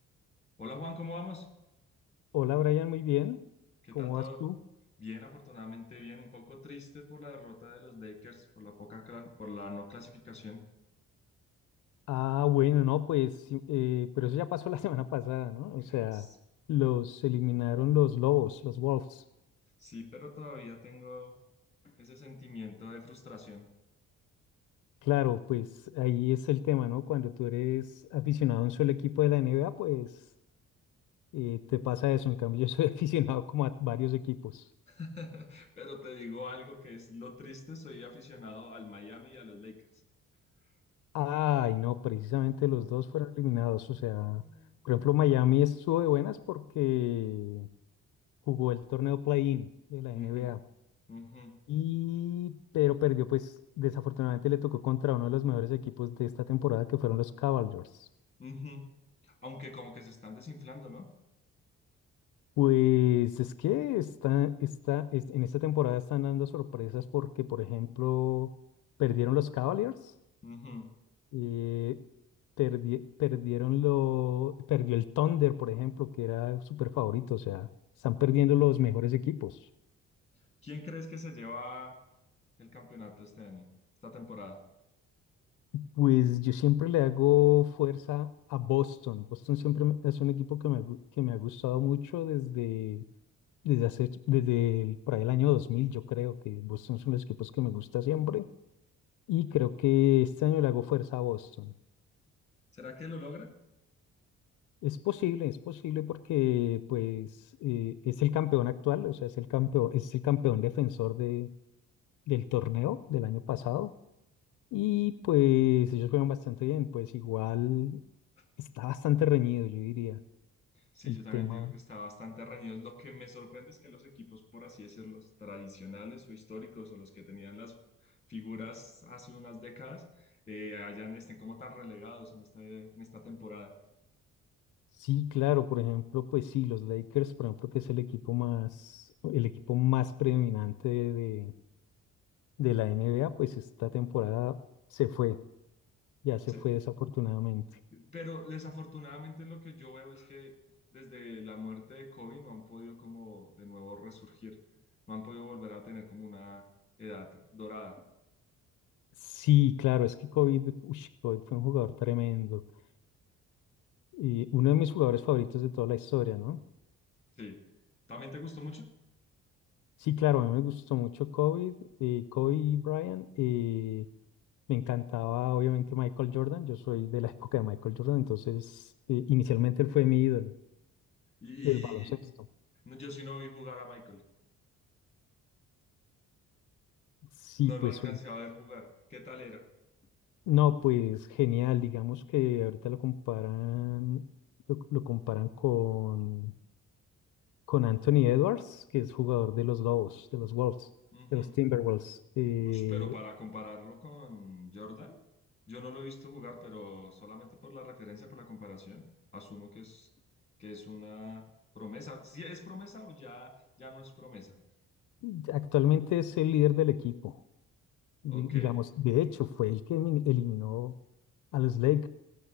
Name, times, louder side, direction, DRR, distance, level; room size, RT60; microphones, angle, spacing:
voice 1, 0.6-1.5 3.8-4.5 5.0-10.6 15.9-16.4 19.8-21.4 21.8-23.7 34.9-39.8 42.6-42.9 44.2-44.8 50.1-50.5 51.1-51.6 58.4-58.8 59.2-61.1 70.4-70.9 80.6-82.0 82.6-83.7 84.0-84.6 102.7-103.5 118.4-118.5 120.8-127.8 128.0-133.7 146.5-146.7 147.9-150.5 150.9-154.6 155.1-156.7 157.0-158.0 167.4-167.6 168.1-168.9 181.4-182.2 182.8-184.2 187.6-189.6 201.1-201.5 202.4-205.2 205.7-209.1 209.3-210.1 210.6-211.5 211.7-214.5 218.3-218.8, left 3 dB, 20° left, 6 dB, 2.9 m, -45 dB
voice 2, 2.3-3.4 3.9-4.5 12.1-16.3 16.7-19.2 25.0-30.1 31.3-34.6 41.1-44.4 44.8-47.7 48.5-50.6 51.7-58.1 62.6-68.5 69.0-70.0 71.3-72.0 72.6-77.7 78.0-79.6 85.7-93.0 93.6-98.5 99.3-101.7 104.8-107.3 107.6-111.5 112.3-113.9 114.7-118.0 118.6-120.2 121.1-121.7 135.0-141.5 142.6-144.6 144.9-145.4 146.2-147.6 159.2-162.6 164.1-166.6 170.0-174.1 174.7-180.5 181.6-182.0 187.4-188.2 190.5-194.3 194.7-196.5 197.7-200.9 201.3-203.2 215.2-217.4 218.2-220.9 221.5-222.1, left 14 dB, 85° left, 16 dB, 0.6 m, -29 dB
18.0 x 6.5 x 8.2 m, 0.88 s
cardioid pair, 90°, 30 cm